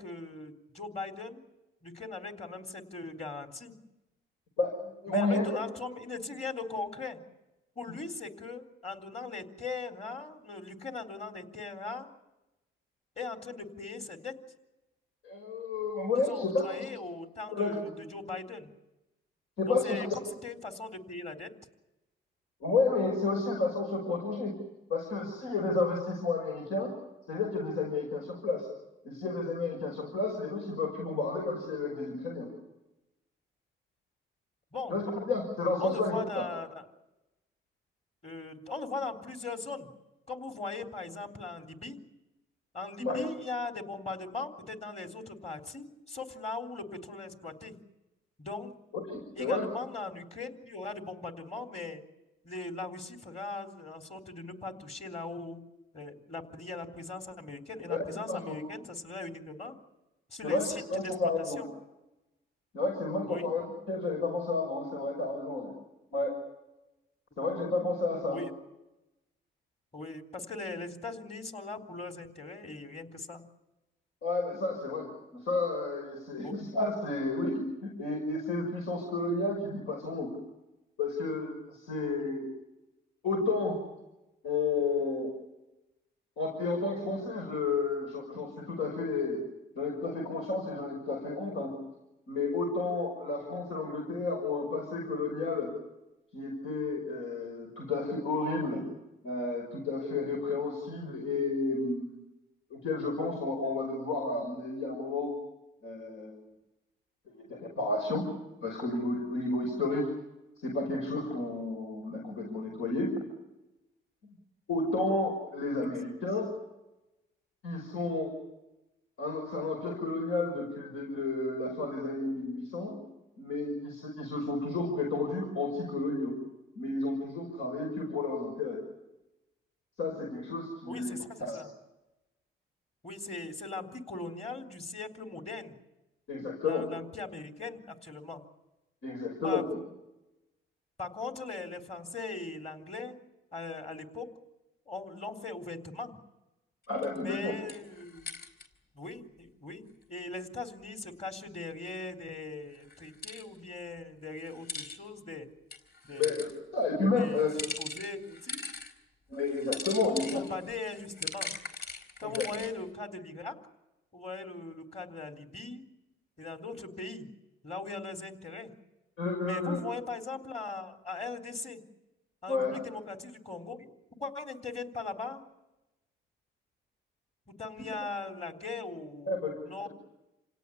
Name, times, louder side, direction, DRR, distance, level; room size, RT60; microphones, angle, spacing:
voice 1, 0.0-1.4 1.8-3.7 5.1-7.2 7.8-12.1 13.2-14.4 16.2-18.7 19.7-21.5 34.7-35.0 35.8-36.9 38.2-39.9 40.3-42.0 42.7-47.8 48.4-48.8 49.3-52.0 52.4-55.6 55.9-59.8 60.3-61.7 63.3-63.5 68.3-68.5 69.9-73.4 76.4-76.6 115.8-115.9 130.9-131.7 133.0-135.7 136.6-138.4 139.4-139.6 141.0-143.2 143.5-144.3 144.9-146.2 147.1-148.3 148.9-149.8 150.1-155.5 156.0-156.4 157.2-157.4 157.8-158.6 160.0-161.5 162.2-163.6 164.1-165.9 166.4-167.3 167.6-168.7 169.4-171.8 172.4-173.9 174.2-175.4 177.6-179.4 179.6-179.9, left 3 dB, 35° left, 4 dB, 3.8 m, -40 dB
voice 2, 4.6-5.6 15.2-16.8 17.5-17.9 19.6-20.1 22.6-24.6 24.9-26.9 27.3-28.7 29.0-32.5 34.9-36.4 43.0-43.2 48.9-49.6 57.9-58.0 58.3-58.6 60.4-61.6 62.7-65.7 66.1-66.3 67.4-68.4 74.2-80.3 81.0-82.5 83.2-83.8 84.4-85.3 86.4-89.4 89.8-91.7 92.3-95.7 96.3-98.8 99.2-102.1 102.7-105.3 105.8-106.4 107.3-108.2 108.6-110.1 110.6-113.1 114.7-116.5 117.6-118.3 119.2-123.0 123.4-126.4 126.8-128.8 130.0-131.6 136.3-136.8 139.0-139.6 146.9-147.5 156.2-157.5 159.3-160.3 162.2-162.5 169.2-169.8 172.5-172.8 179.3-179.5, left 3 dB, 80° left, 0 dB, 5.7 m, -31 dB
sound 1, 147.0-147.2 147.7-148.7 152.9-153.4 154.5-155.0 155.7-156.5 157.3-158.9 159.5-162.7, left 3 dB, 55° left, 4.4 m, -40 dB
28.5 x 17.5 x 9.9 m, 0.97 s
cardioid pair, 90°, 20 cm